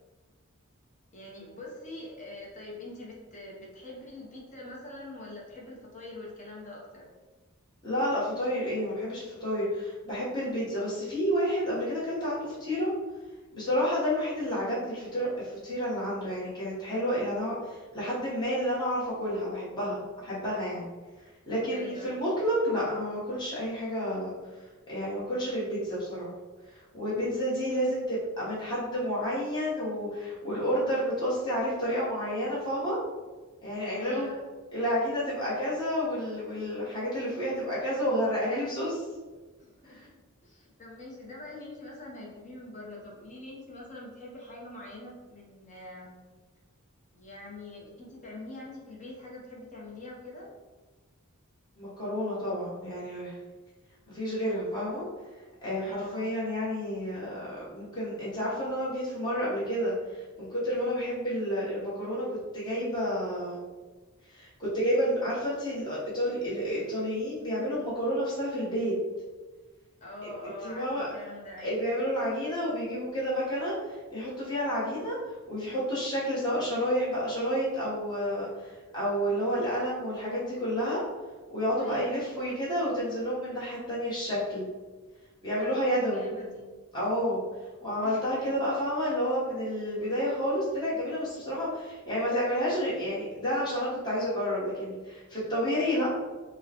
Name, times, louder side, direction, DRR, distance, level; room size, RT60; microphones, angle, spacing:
voice 1, 1.1-7.1 21.7-22.2 34.0-34.4 38.6-38.7 39.6-46.1 47.1-50.5 55.8-56.5 70.0-71.9 81.8-82.2 85.6-86.7 88.0-88.5, left 2 dB, 35° left, -4 dB, 0.7 m, -44 dB
voice 2, 7.8-12.9 13.5-20.9 21.5-24.3 24.9-26.3 26.7-33.0 33.6-34.3 34.7-39.0 39.8-40.1 51.8-53.4 54.1-55.1 55.6-63.7 64.3-69.0 70.2-70.3 70.6-71.1 71.6-75.2 75.5-81.0 81.5-84.7 85.4-86.3 86.9-87.4 87.8-96.1, equal, 20° left, -9 dB, 1.1 m, -30 dB
4.5 x 2.1 x 2.9 m, 1.3 s
head